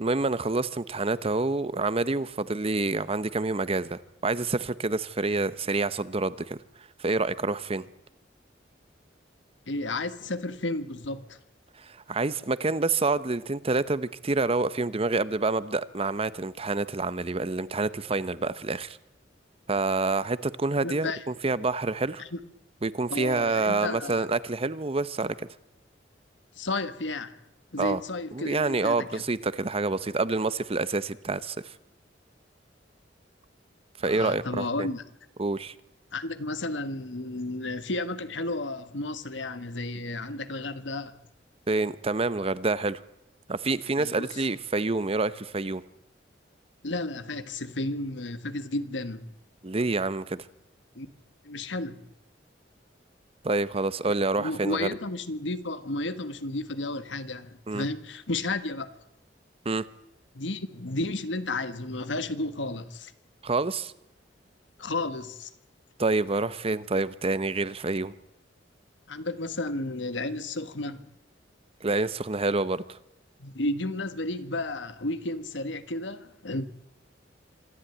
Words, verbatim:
المهم انا خلصت امتحانات اهو عملي، وفاضل لي عندي كام يوم اجازه، وعايز اسافر كده سفريه سريعه صد رد كده. فايه رايك اروح فين؟ إيه عايز تسافر فين بالظبط؟ عايز مكان بس اقعد ليلتين تلاتة بكتير، اروق فيهم دماغي قبل بقى ما ابدا مع معمعة الامتحانات العملي بقى، الامتحانات الفاينل بقى في الاخر. فحته تكون هاديه، يكون فيها بحر حلو، ويكون اه يعني انت فيها مثلا اكل حلو، وبس على كده. صيف يعني زي اه تصيف كده يومين يعني اه ثلاثة كده. بسيطه كده، حاجه بسيطه قبل المصيف الاساسي بتاع الصيف. فايه اه رايك طب اروح فين؟ اقول لك، قول. عندك مثلا في اماكن حلوة في مصر، يعني زي عندك الغردقة. فين؟ تمام، الغردقه حلو. آه، في في ناس قالت لي بص، الفيوم، ايه رايك في الفيوم؟ لا لا فاكس الفيوم، فاكس جدا. ليه يا عم كده؟ مش حلو. طيب خلاص قول لي اروح فين غير. وميتها مش نظيفة، ميتها مش نظيفة، دي أول حاجة، أنت امم. فاهم؟ مش هادية بقى. امم. دي دي مش اللي أنت عايزه، ما فيهاش هدوء خالص. خالص. خالص. طيب اروح فين طيب تاني غير الفيوم؟ عندك مثلا العين السخنة. العين السخنة حلوة برضو. دي دي مناسبة ليك بقى، ويكند سريع كده.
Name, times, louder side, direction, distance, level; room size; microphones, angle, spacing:
voice 1, 0.0-6.6 7.0-7.8 11.8-19.0 19.7-22.2 22.8-25.5 27.8-28.0 28.3-31.7 34.0-34.9 35.4-35.7 41.7-43.0 43.5-45.8 49.6-50.5 53.4-54.9 57.7-57.9 59.6-59.9 63.4-63.9 66.0-68.1 71.8-73.0, right 3 dB, 30° right, 0.8 m, -27 dB
voice 2, 9.7-11.4 20.8-21.2 22.2-22.4 23.1-24.3 26.5-27.4 27.7-29.2 34.0-35.0 36.1-41.1 44.0-44.3 46.8-49.3 50.9-51.1 51.4-52.0 54.4-59.0 60.3-63.1 64.8-65.5 69.1-71.1 73.4-76.7, left 2 dB, 85° left, 1.5 m, -32 dB
25.5 x 13.0 x 9.1 m
head